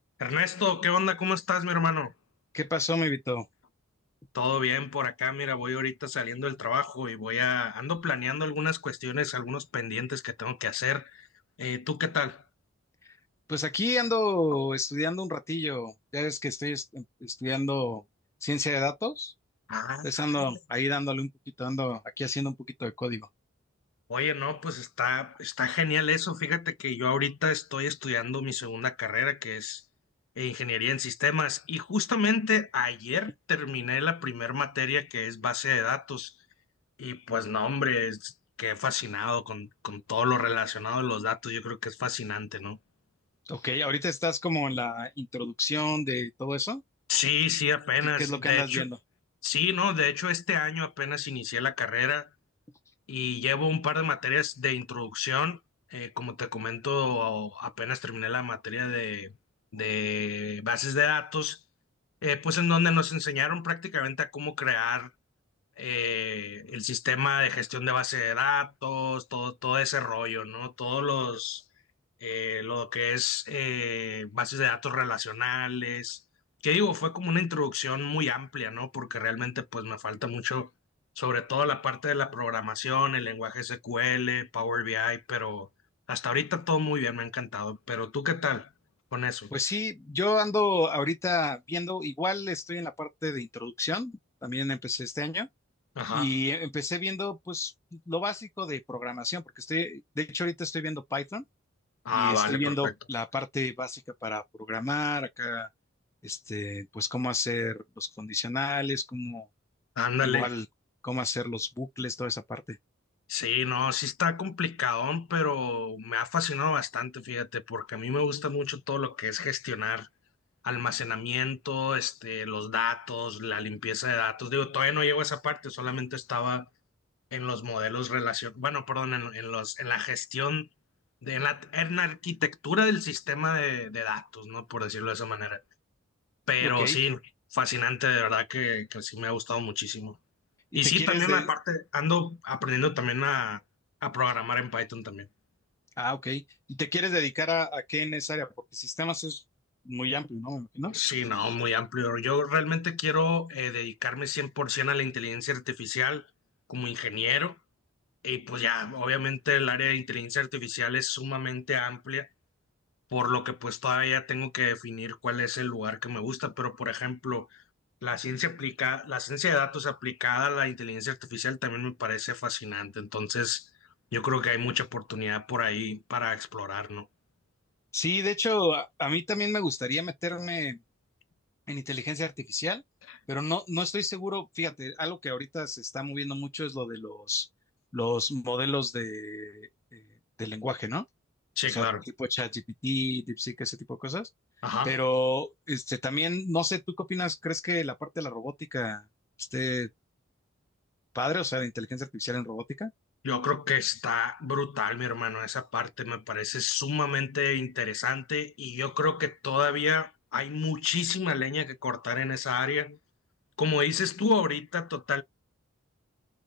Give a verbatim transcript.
Ernesto, ¿qué onda? ¿Cómo estás, mi hermano? ¿Qué pasó, mi Vito? Todo bien por acá. Mira, voy ahorita saliendo del trabajo y voy a, ando planeando algunas cuestiones, algunos pendientes que tengo que hacer. Eh, ¿tú qué tal? Pues aquí ando estudiando un ratillo. Ya ves que estoy est- estudiando ciencia de datos. Ah, Pues ando ahí dándole un poquito, ando aquí haciendo un poquito de código. oye, no, pues está, está genial eso. Fíjate que yo ahorita estoy estudiando mi segunda carrera, que es eh, ingeniería en sistemas, y justamente ayer terminé la primer materia que es base de datos. Y pues no, hombre, es- quedé fascinado con, con todo lo relacionado a los datos. Yo creo que es fascinante, ¿no? Ok, ahorita estás como en la introducción de todo eso. Sí, sí, ¿Qué, qué es apenas. lo que De andas hecho, viendo? sí, no, de hecho este año apenas inicié la carrera y llevo un par de materias de introducción. Eh, como te comento, apenas terminé la materia de, de bases de datos, eh, pues en donde nos enseñaron prácticamente a cómo crear eh, el sistema de gestión de base de datos, todo, todo ese rollo, ¿no? Todos los, eh, lo que es eh, bases de datos relacionales, que digo, fue como una introducción muy amplia, ¿no? Porque realmente pues me falta mucho, sobre todo la parte de la programación, el lenguaje S Q L, Power B I, pero hasta ahorita todo muy bien, me ha encantado. Pero ¿tú qué tal con eso? Pues sí, yo ando ahorita viendo, igual estoy en la parte de introducción, también empecé este año. Ajá. Y empecé viendo pues lo básico de programación, porque estoy, de hecho ahorita estoy viendo Python y Ah, estoy vale, viendo perfecto. la parte básica para programar acá, este, pues cómo hacer los condicionales, cómo Ándale. igual, cómo hacer los bucles, toda esa parte. Sí, no, sí está complicadón, pero me ha fascinado bastante, fíjate, porque a mí me gusta mucho todo lo que es gestionar almacenamiento, este, los datos, la limpieza de datos. Digo, todavía no llego a esa parte, solamente estaba en los modelos relación, bueno, perdón, en, en los, en la gestión de en la, en la arquitectura del sistema de, de datos, ¿no? Por decirlo de esa manera. Ok, Pero sí, fascinante, de verdad que, que sí me ha gustado muchísimo. ¿y Y te sí, quieres también de... aparte ando aprendiendo también a, a programar en Python también. Ah, ok. ¿Y te quieres dedicar a, a qué en esa área? Porque sistemas es muy amplio, ¿no? Me imagino. Sí, no, muy amplio. Yo realmente quiero eh, dedicarme cien por ciento a la inteligencia artificial como ingeniero. Y pues ya, obviamente el área de inteligencia artificial es sumamente amplia, por lo que pues todavía tengo que definir cuál es el lugar que me gusta. Pero por ejemplo, la ciencia aplica, la ciencia de datos aplicada a la inteligencia artificial también me parece fascinante. Entonces, yo creo que hay mucha oportunidad por ahí para explorar, ¿no? Sí, de hecho, a, a mí también me gustaría meterme en inteligencia artificial, pero no, no estoy seguro. Fíjate, algo que ahorita se está moviendo mucho es lo de los, los modelos de, eh, de lenguaje, ¿no? O Sí, sea, claro. tipo ChatGPT, DeepSeek, ese tipo de cosas. Ajá. Pero este, también, no sé, ¿tú qué opinas? ¿Crees que la parte de la robótica esté padre? O sea, de inteligencia artificial en robótica. Yo creo que está brutal, mi hermano. Esa parte me parece sumamente interesante y yo creo que todavía hay muchísima leña que cortar en esa área. Como dices tú ahorita, total.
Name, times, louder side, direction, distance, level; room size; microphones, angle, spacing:
voice 1, 0.2-2.1 4.3-11.3 11.6-12.4 19.7-20.1 20.4-20.5 24.1-29.8 30.4-36.3 37.0-38.3 38.6-42.8 47.1-48.9 49.4-52.3 53.1-55.6 55.9-59.3 59.7-61.6 62.2-65.1 65.8-71.6 72.2-76.2 76.6-80.7 81.2-85.7 86.1-88.7 89.1-89.5 96.0-96.3 102.0-102.9 110.0-110.5 113.3-120.1 120.6-126.6 127.3-130.7 131.2-135.6 136.5-137.2 137.5-140.2 140.7-143.6 144.0-145.3 150.8-156.3 156.7-157.5 158.2-162.3 163.1-167.6 168.0-173.7 174.1-177.1 191.6-192.0 194.6-195.0 203.2-213.0 213.6-215.2, left 6 dB, 85° left, 0.5 m, -29 dB
voice 2, 2.5-3.5 13.5-18.0 18.4-19.3 20.0-21.3 21.6-23.3 43.5-46.8 47.5-47.6 48.0-49.0 89.5-95.5 96.1-101.4 102.1-105.7 106.2-109.5 110.2-110.7 111.0-112.8 136.6-137.0 140.8-141.5 146.0-146.4 146.7-149.4 149.9-150.9 151.3-151.5 177.9-180.8 181.7-182.8 183.3-187.5 187.9-190.0 190.4-191.1 191.7-191.9 192.2-194.3 194.8-199.0 199.4-199.9 201.1-202.9, left 2 dB, 15° left, 0.3 m, -31 dB
3.1 x 2.1 x 3.7 m
head